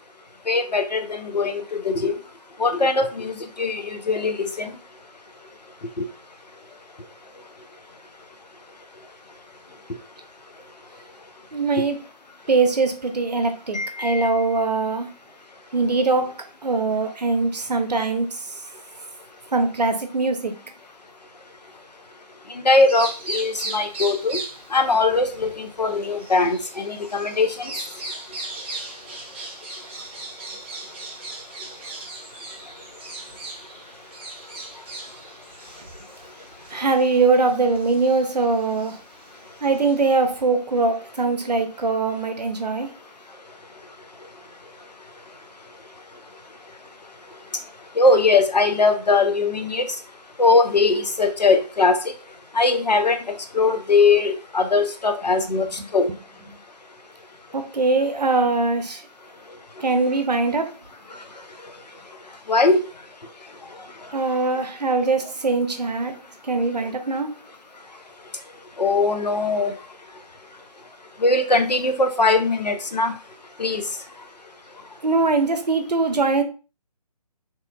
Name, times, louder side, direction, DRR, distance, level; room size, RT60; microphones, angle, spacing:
voice 1, 0.5-2.1 2.6-4.8 6.0-6.1 13.7-14.3 22.5-24.4 24.7-27.7 48.0-49.9 50.4-52.1 52.5-56.1 62.5-62.8 68.8-69.8 71.2-73.1 73.6-73.9, left 3 dB, 90° left, 6 dB, 0.6 m, -20 dB
voice 2, 11.5-12.0 12.5-15.1 15.7-18.6 19.5-20.5 36.7-39.0 39.6-42.9 55.8-55.9 57.5-59.0 59.8-60.8 64.1-67.3 75.0-76.4, right 3 dB, 80° right, 7 dB, 0.6 m, -22 dB
Bird vocalization bird call bird song, 22.8-40.1, right 2 dB, 20° right, 0.4 m, -38 dB
3.0 x 2.3 x 2.2 m, 0.34 s
figure-of-eight pair, 145°, 21 cm